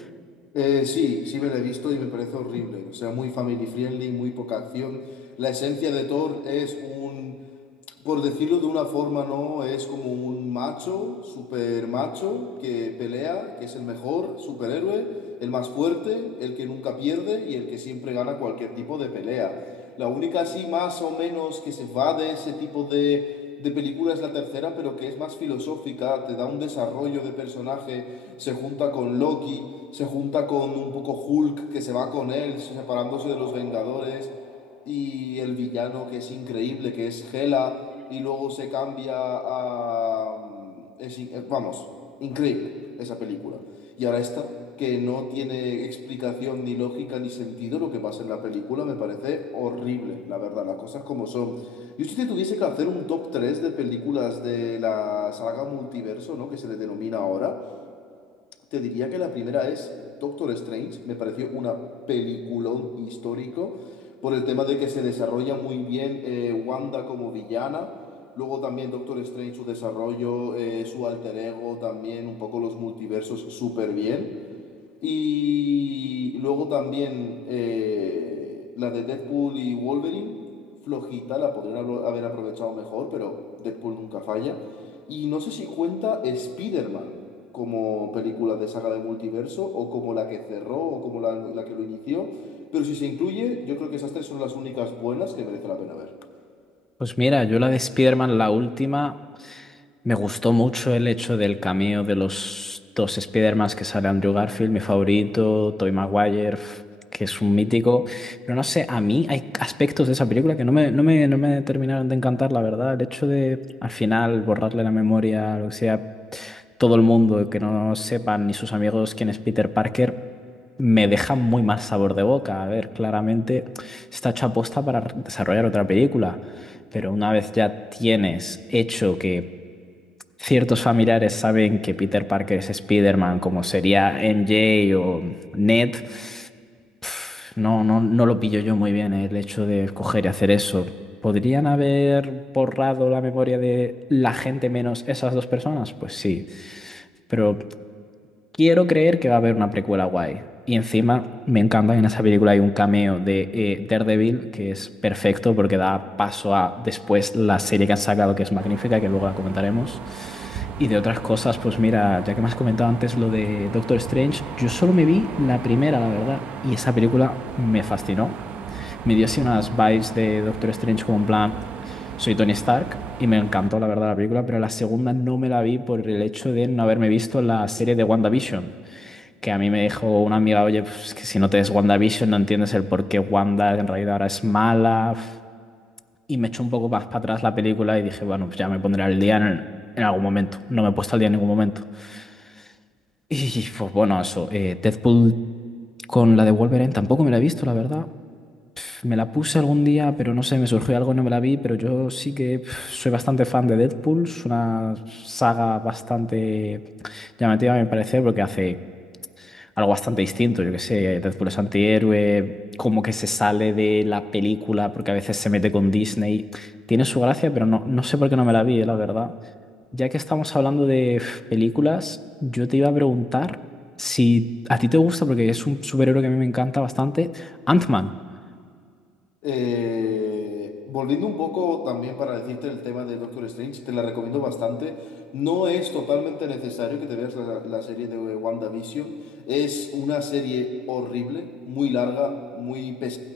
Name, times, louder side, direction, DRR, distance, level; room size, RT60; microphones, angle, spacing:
voice 1, 0.5-5.1 5.4-7.4 8.0-15.1 15.4-19.6 20.0-23.3 23.6-29.7 29.9-34.3 34.9-37.8 38.1-41.8 42.2-42.7 43.0-43.6 44.0-44.5 44.8-51.7 52.0-57.6 58.7-63.8 64.2-67.9 68.4-74.3 75.0-80.4 80.9-84.6 85.1-87.1 87.5-92.4 92.7-96.1 229.4-239.2 239.5-243.2, left 6 dB, 65° left, 6 dB, 0.7 m, -27 dB
sound 1, 31.1-35.7, left 3 dB, 85° left, 2.0 m, -45 dB
voice 2, 97.0-99.1 99.4-99.7 100.0-106.8 107.1-116.0 116.3-120.1 120.8-129.5 130.4-136.5 137.0-140.9 141.2-147.0 147.3-147.6 148.6-168.3 168.7-171.5 171.9-172.9 173.2-185.3 186.3-189.6 190.0-192.3 193.3-195.3 196.1-198.1 198.8-208.8 209.5-212.5 212.8-219.3 219.9-223.6 224.0-224.4 224.7-228.1, left 2 dB, 10° left, 12 dB, 0.4 m, -21 dB
sound 2, 158.6-173.7, right 8 dB, 55° right, 0.4 m, -35 dB
15.5 x 8.7 x 2.7 m, 2.2 s
supercardioid pair, 90°, 3 cm